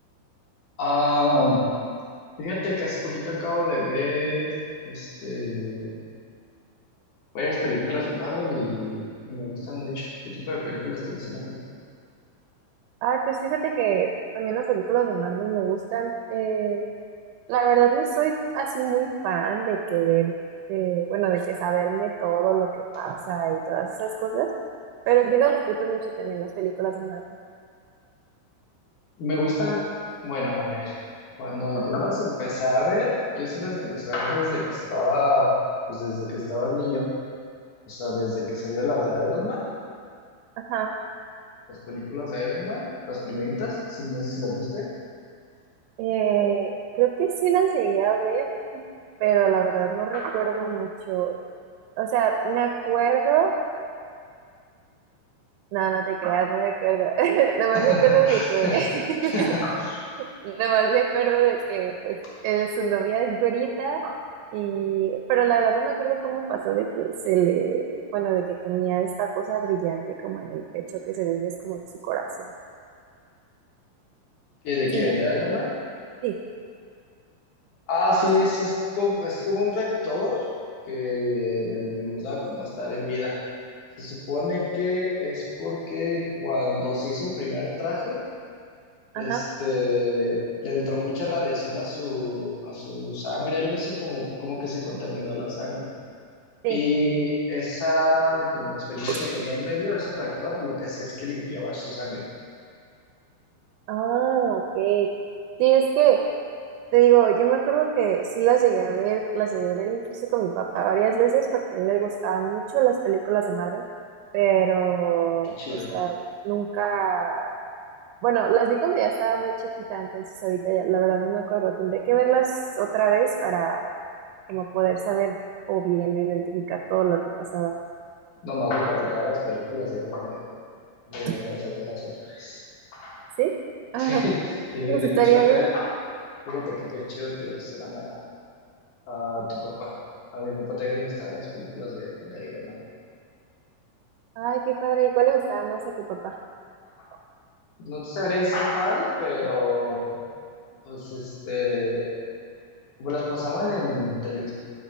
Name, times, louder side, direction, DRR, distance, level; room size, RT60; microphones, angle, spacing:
voice 1, 0.8-1.7 2.4-4.6 4.8-5.9 7.3-11.6 29.2-29.8 30.2-30.9 31.4-33.1 33.4-35.5 35.9-37.1 37.9-39.6 41.7-44.9 50.1-50.3 57.7-58.0 58.3-58.9 59.2-60.0 60.5-60.6 74.6-75.7 77.9-80.4 80.9-83.3 84.0-88.2 89.2-95.9 96.7-102.2 115.6-115.9 128.4-130.4 131.1-132.6 132.9-133.2 134.0-134.3 134.7-135.9 136.5-138.2 139.1-139.9 140.3-142.8 147.8-150.0 150.9-152.1 153.0-154.5, left 2 dB, 80° left, -6 dB, 1.7 m, -27 dB
voice 2, 13.0-16.8 17.5-20.3 20.7-24.5 25.1-27.2 40.7-40.9 46.0-48.8 49.2-51.4 52.0-53.5 55.7-59.6 60.2-62.2 62.4-64.2 64.5-72.5 74.9-75.1 76.2-76.4 78.0-78.3 89.1-89.5 96.6-96.8 98.0-98.2 99.1-99.2 103.9-105.1 105.6-106.3 106.9-113.8 114.3-116.2 116.4-117.6 118.2-123.9 124.5-125.4 125.7-127.2 127.5-127.7 131.3-131.4 133.4-133.5 133.9-134.3 134.9-135.7 144.4-146.4, right 9 dB, 85° right, 2 dB, 2.9 m, -24 dB
10.5 x 6.1 x 4.1 m, 2.2 s
omnidirectional pair, 5.6 m